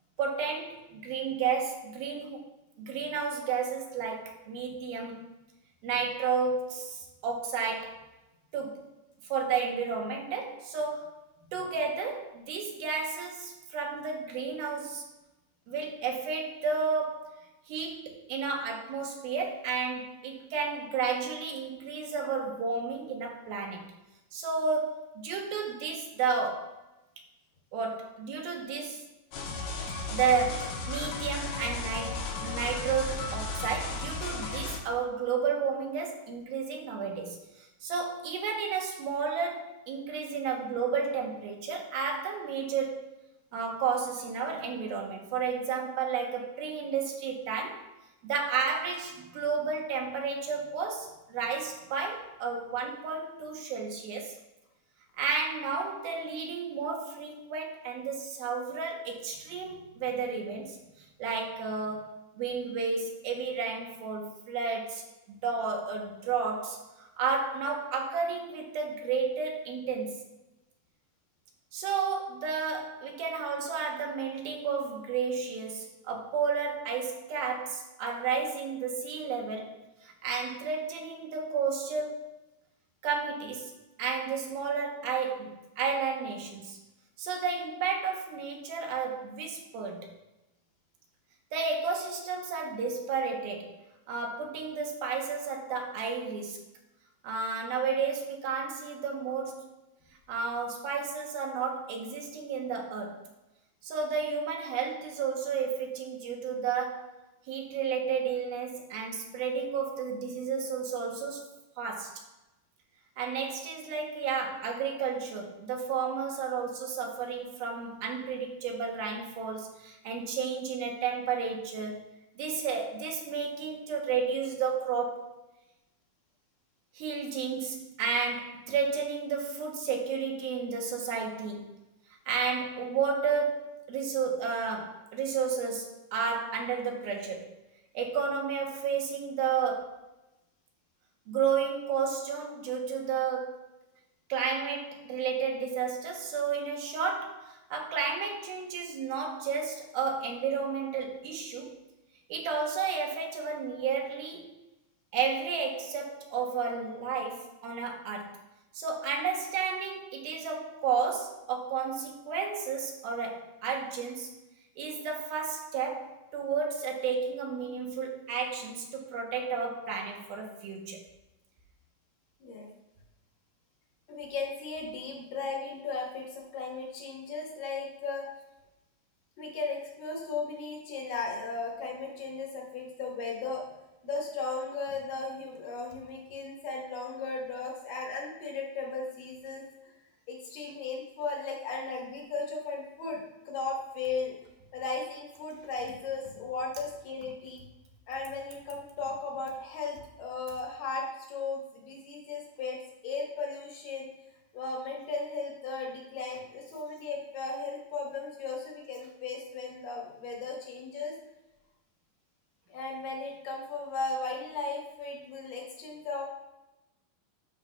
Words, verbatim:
Potent green gas, green greenhouse gases like methane, nitrous oxide to for the environment. So together, these gases from the greenhouse will affect the heat in our atmosphere, and it can gradually increase our warming in our planet. So due to this, the what due to this the lithium and nit- nitrous oxide, due to this our global warming is increasing nowadays. So even in a smaller increase in a global temperature are the major uh, causes in our environment. For example, like a pre-industry time, the average global temperature was raised by uh, one point two celsius, and now they're leading more frequent and the several extreme weather events like uh, wind waves, heavy rainfall, floods, do- uh, droughts are now occurring with a greater intensity. So the we can also add the melting of glaciers, a polar ice caps are rising the sea level and threatening the coastal communities and the smaller i- island nations. So the impact of nature are whispered. The ecosystems are disparated, uh, putting the spices at the high risk. Uh, nowadays, we can't see the most uh, spices are not existing in the earth. So the human health is also affecting due to the heat related illness, and spreading of the diseases is also fast. And next is like, yeah, agriculture. The farmers are also suffering from unpredictable rainfalls and change in a temperature. This uh, this making to reduce the crop yieldings and threatening the food security in the society. And water resou- uh, resources are under the pressure. Economy are facing the growing cost due to the climate related disasters. So, in a short, a climate change is not just an environmental issue, it also affects our nearly every aspect of our life on our earth. So, understanding it is a cause or consequences or a urgence is the first step towards uh, taking a meaningful actions to protect our planet for a future. Yes. We can see a deep dive into effects of climate changes, like uh, we can explore so many change, uh, climate changes affects the weather, the stronger the hum- uh, hurricanes and longer droughts and unpredictable seasons, extreme rainfall, like and agriculture and food, crop fail, rising food prices, water scarcity. And when we come talk about health, uh, heart strokes, diseases, pets, air pollution, uh, mental health uh, decline, so many uh, health problems we also we can face when the weather changes. And when it comes for uh, wildlife, it will extend the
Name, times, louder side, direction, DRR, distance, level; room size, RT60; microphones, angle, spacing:
voice 1, 0.2-2.4 2.8-5.2 5.8-8.0 8.5-8.9 9.3-11.2 11.5-15.1 15.7-23.9 24.3-26.8 27.7-29.0 30.1-43.2 43.5-47.9 48.2-54.3 55.2-60.8 61.2-66.8 67.2-70.2 71.7-82.3 83.0-83.7 84.0-86.8 87.2-90.1 91.5-93.8 94.1-96.6 97.2-99.7 100.3-103.2 103.8-107.1 107.5-111.4 111.8-112.2 113.2-122.0 122.4-125.3 126.9-131.7 132.3-137.5 137.9-140.0 141.3-143.6 144.3-151.7 152.3-154.5 155.1-158.4 158.7-164.3 164.8-171.0, right 5 dB, 75° right, 1 dB, 2.8 m, -32 dB
sound 1, 29.3-34.8, left 3 dB, 85° left, 3.0 m, -35 dB
voice 2, 174.1-178.3 179.4-183.6 184.0-189.6 190.3-194.3 194.7-197.6 198.1-202.8 203.0-204.1 204.5-211.1 212.7-216.3, left 4 dB, 65° left, -1 dB, 3.0 m, -36 dB
11.5 x 5.5 x 2.3 m, 0.97 s
omnidirectional pair, 4.4 m